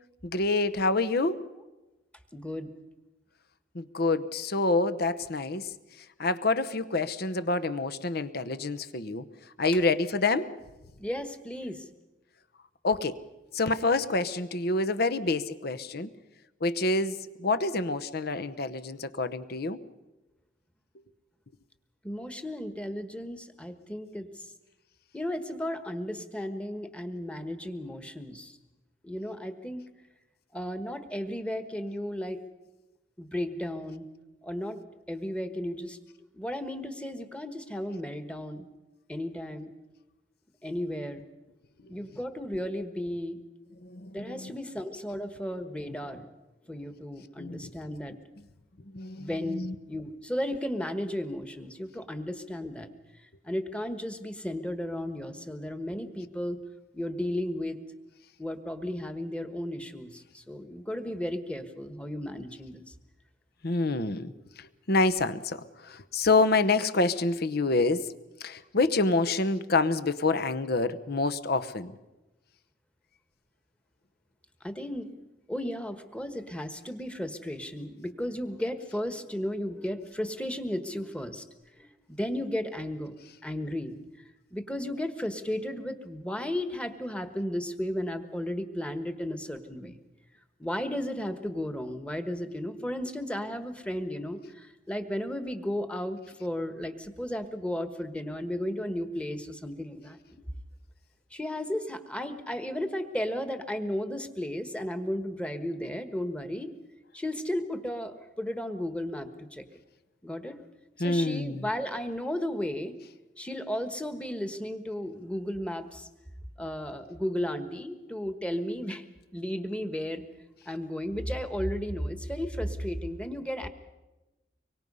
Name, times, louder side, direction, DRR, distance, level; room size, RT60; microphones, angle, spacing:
voice 1, 0.2-1.4 3.7-5.7 6.2-9.2 9.6-10.5 12.8-13.2 13.5-16.1 16.6-19.8 41.8-41.9 43.8-44.5 47.4-47.7 48.9-49.7 63.6-64.3 64.6-68.1 68.4-71.9 111.0-111.7, left 3 dB, 55° left, 14 dB, 1.0 m, -27 dB
voice 2, 2.3-2.7 11.0-11.8 22.0-24.5 25.1-28.6 29.0-29.8 30.5-32.4 33.2-34.1 34.4-34.8 35.1-36.0 36.3-38.7 39.1-39.7 40.6-41.2 41.9-43.4 44.1-46.3 46.6-48.1 49.2-52.9 53.4-56.6 56.9-57.8 58.4-62.9 74.6-75.1 75.5-81.4 81.8-83.1 83.4-84.0 84.5-90.0 90.6-100.2 101.3-106.7 107.1-109.6 110.2-110.6 111.0-113.0 113.4-116.1 116.6-119.0 119.3-120.2 120.7-123.7, left 1 dB, 5° left, 8 dB, 1.4 m, -34 dB
25.0 x 23.0 x 5.5 m, 1.1 s
head